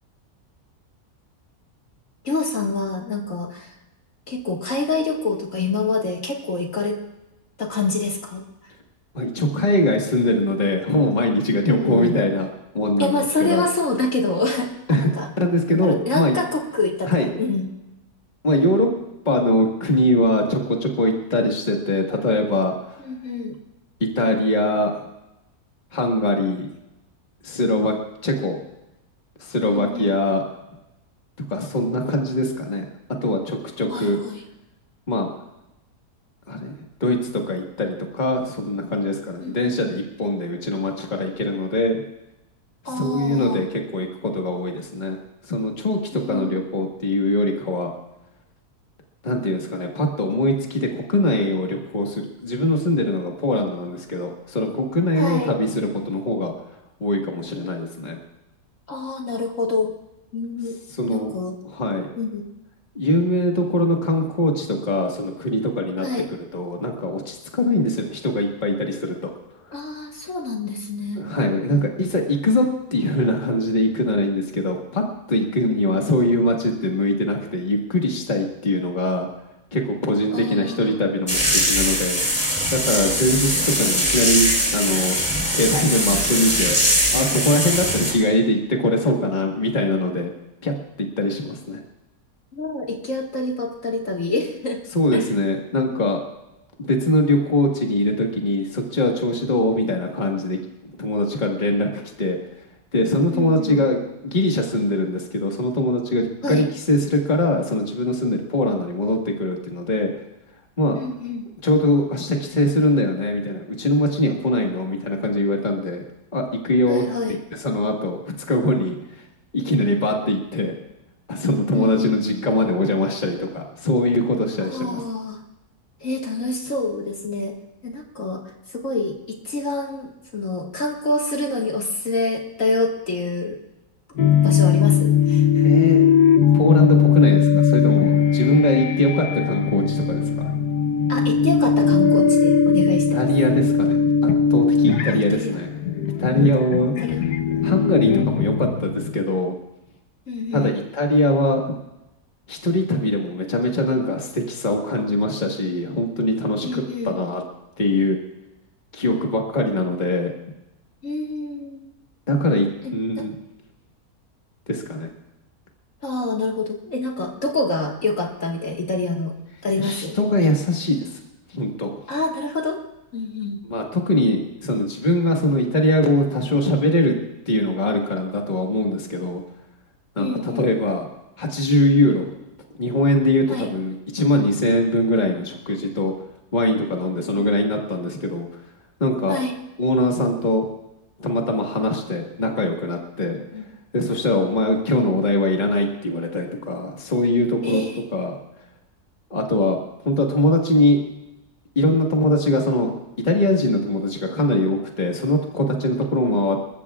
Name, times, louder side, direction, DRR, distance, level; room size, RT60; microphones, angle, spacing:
voice 1, 2.2-3.8 4.3-7.0 7.6-8.4 11.7-12.2 13.0-15.3 15.7-17.6 23.0-23.6 29.7-30.1 33.9-34.4 39.4-39.9 42.9-43.6 46.2-46.6 55.2-55.5 58.9-59.9 60.3-60.8 61.1-61.5 62.2-62.5 66.0-66.3 69.7-71.9 75.9-76.1 80.3-81.0 83.1-83.4 92.5-94.8 95.1-95.3 103.3-103.8 106.4-106.7 110.9-111.5 116.9-117.4 121.7-122.4 124.6-125.4 126.0-127.5 127.8-128.4 128.7-133.6 134.4-135.7 141.1-143.2 145.0-145.5 146.2-146.6 147.0-147.2 147.5-147.6 150.3-150.8 156.6-157.2 161.0-161.8 162.8-163.3 166.0-169.3 169.6-170.2 172.1-172.8 173.1-173.6 180.2-180.7 183.5-183.7 189.3-189.5 193.3-193.6 197.6-198.0, left 3 dB, 55° left, 0 dB, 2.2 m, -26 dB
voice 2, 9.1-12.5 12.7-13.7 14.9-15.1 15.4-16.4 17.0-17.3 18.4-18.9 19.3-23.0 24.0-24.9 25.9-26.7 27.4-28.0 28.2-28.6 29.4-30.4 31.5-32.9 33.2-34.2 35.1-35.3 36.5-36.7 37.0-42.0 42.9-45.2 45.5-47.9 49.2-56.5 57.0-58.2 61.0-61.3 61.7-62.1 63.0-66.1 66.5-69.3 71.2-79.3 79.7-82.2 82.7-85.2 85.5-90.3 90.6-91.8 94.9-96.2 96.8-100.6 101.0-102.4 102.9-110.1 110.8-111.0 111.6-116.0 116.3-119.0 119.5-120.7 121.3-125.0 135.6-136.0 136.5-140.3 143.1-145.7 146.2-146.9 147.6-149.6 150.5-151.8 152.5-157.4 157.8-158.2 158.9-160.3 162.3-163.4 164.7-165.1 169.8-171.2 171.5-172.0 173.7-177.1 177.5-179.4 180.2-181.1 181.4-182.3 182.8-186.1 186.5-188.5 189.0-189.4 189.8-190.7 191.2-193.4 193.9-197.8 198.1-198.4 199.3-199.8 200.1-201.0 201.8-203.0 203.2-206.6, left 1 dB, 30° left, 1 dB, 1.7 m, -22 dB
sound 1, 81.3-88.1, equal, 5° left, 4.0 m, -21 dB
sound 2, 134.2-149.3, left 7 dB, 85° left, 1.3 m, -18 dB
28.0 x 14.5 x 2.4 m, 0.94 s
omnidirectional pair, 1.6 m